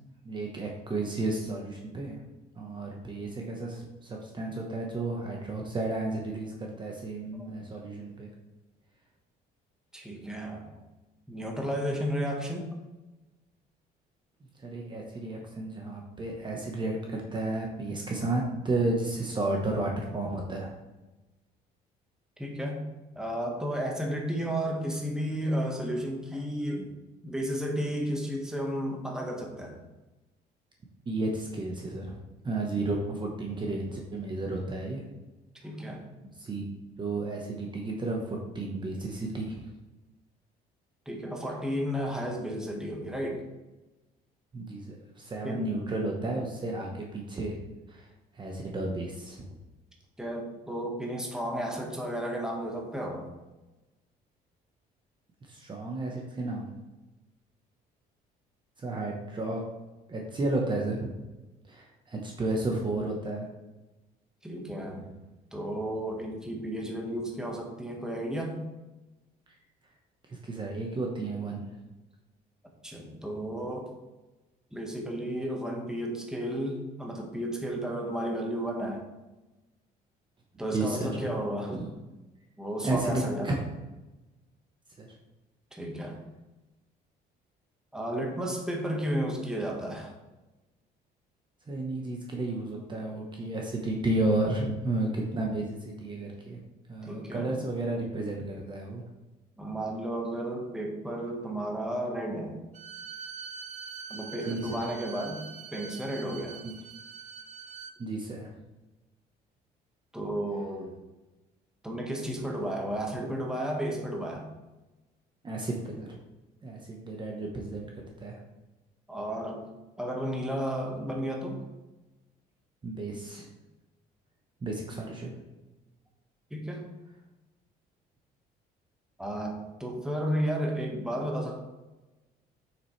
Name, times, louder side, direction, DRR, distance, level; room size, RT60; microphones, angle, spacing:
voice 1, 0.2-2.2 2.6-8.3 14.6-20.7 31.1-32.2 32.4-35.0 36.4-36.7 37.0-39.6 44.5-47.6 47.9-48.1 48.3-49.4 55.5-56.7 58.8-59.6 60.1-61.1 61.7-63.5 70.3-71.7 80.6-81.3 81.7-81.9 82.8-83.6 85.0-85.1 91.7-96.6 96.9-99.0 104.5-104.9 106.6-106.7 108.0-108.5 115.4-116.1 116.6-117.9 118.2-118.4 122.8-123.5 124.6-125.4, right 2 dB, 30° right, 0 dB, 1.1 m, -32 dB
voice 2, 9.9-10.7 11.3-12.7 22.4-22.8 23.1-26.9 27.2-29.8 35.6-36.0 41.0-43.4 45.4-45.6 50.2-53.3 64.4-65.1 65.5-68.6 72.8-73.9 74.7-79.0 80.6-81.8 82.6-83.6 85.7-86.2 87.9-90.1 97.1-97.5 99.6-102.6 104.1-105.4 105.7-106.6 110.1-110.9 111.8-114.5 119.1-119.6 120.0-121.6 126.5-126.9 129.2-131.6, equal, 5° right, 0 dB, 1.4 m, -33 dB
Bowed string instrument, 102.7-108.0, right 6 dB, 45° right, 0.6 m, -44 dB
7.2 x 6.2 x 3.3 m, 1.1 s
cardioid pair, 110°, 17 cm